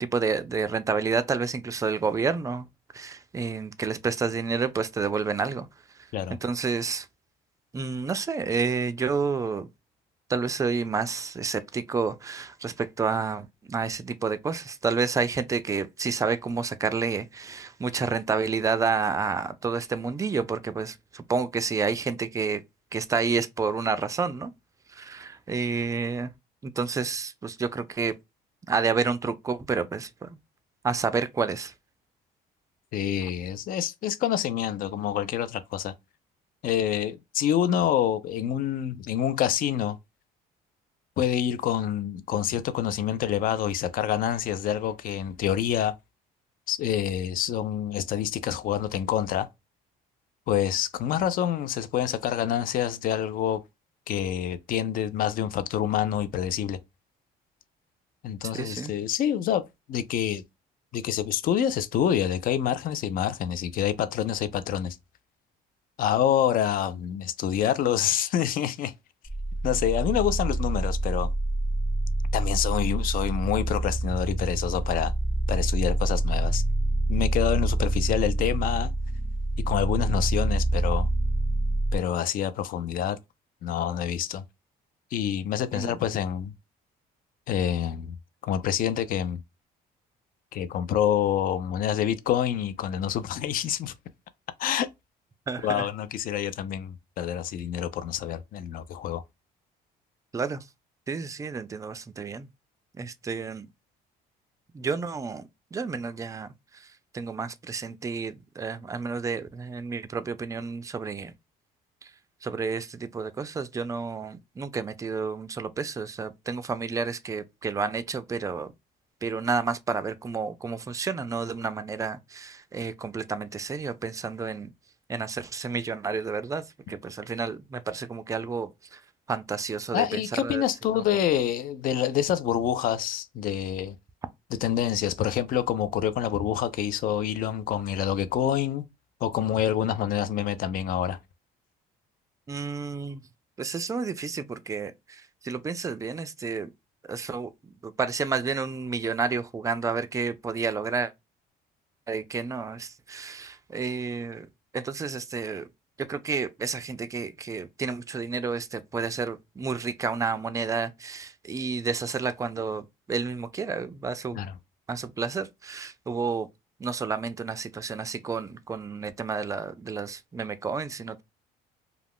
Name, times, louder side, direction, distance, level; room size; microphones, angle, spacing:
voice 1, 0.0-2.7 2.9-5.7 6.4-7.1 7.7-9.7 10.3-22.6 22.9-24.5 24.9-26.3 26.6-28.1 28.7-30.4 30.8-31.7 58.5-58.9 85.7-86.0 95.5-95.9 100.3-100.6 101.1-102.5 103.0-103.7 104.7-105.4 105.7-106.9 107.1-111.3 112.0-112.1 112.4-118.7 119.2-124.7 125.1-129.0 129.3-130.6 130.9-131.0 142.5-143.2 143.6-146.7 147.1-151.1 152.1-154.5 154.7-155.7 156.0-164.4 164.9-166.5 166.8-171.2, right 5 dB, 20° right, 0.3 m, -30 dB
voice 2, 32.9-35.9 36.6-40.0 41.2-45.9 46.7-49.5 50.5-53.6 54.1-56.8 58.2-59.6 59.9-60.4 60.9-65.0 66.0-68.9 69.6-71.3 72.3-75.1 75.5-76.6 77.1-78.9 79.7-81.1 81.9-83.2 83.6-84.4 85.1-86.5 87.5-88.2 88.4-89.4 90.5-93.9 94.6-94.9 95.6-99.2 129.9-134.0 134.6-138.8 139.2-141.2 164.3-164.5, left 10 dB, 55° left, 0.5 m, -27 dB
sound 1, 69.3-82.0, right 1 dB, 5° left, 0.9 m, -26 dB
2.4 x 2.3 x 3.5 m
cardioid pair, 110°, 17 cm